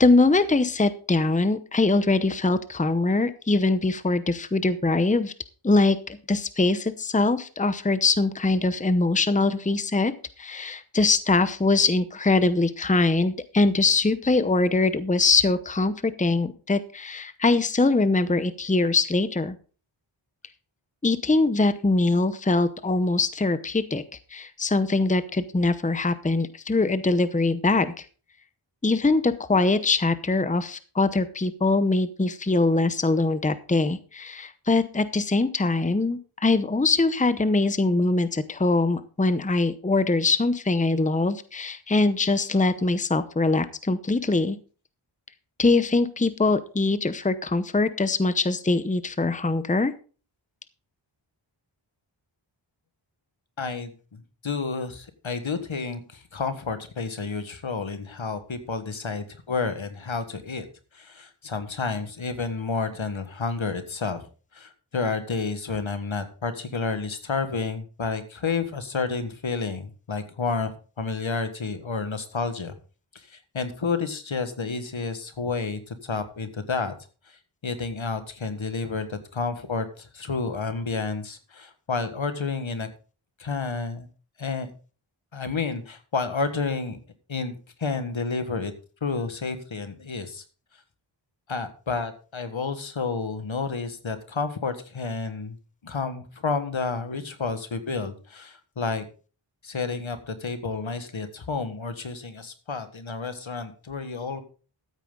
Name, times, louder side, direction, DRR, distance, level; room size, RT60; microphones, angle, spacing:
voice 1, 0.0-5.3 5.6-10.1 10.4-19.6 21.0-24.0 24.3-28.0 28.8-44.6 45.6-49.9, left 3 dB, 15° left, 13 dB, 0.8 m, -22 dB
voice 2, 53.6-60.7 60.9-64.2 64.5-70.7 71.0-72.7 73.3-76.9 77.3-82.9 83.4-84.1 84.4-84.7 85.3-87.0 87.3-88.7 89.0-90.4 91.5-95.6 95.8-99.1 99.6-104.4, left 4 dB, 70° left, 9 dB, 1.6 m, -30 dB
13.5 x 9.1 x 3.8 m, 0.37 s
wide cardioid pair, 55°, 48 cm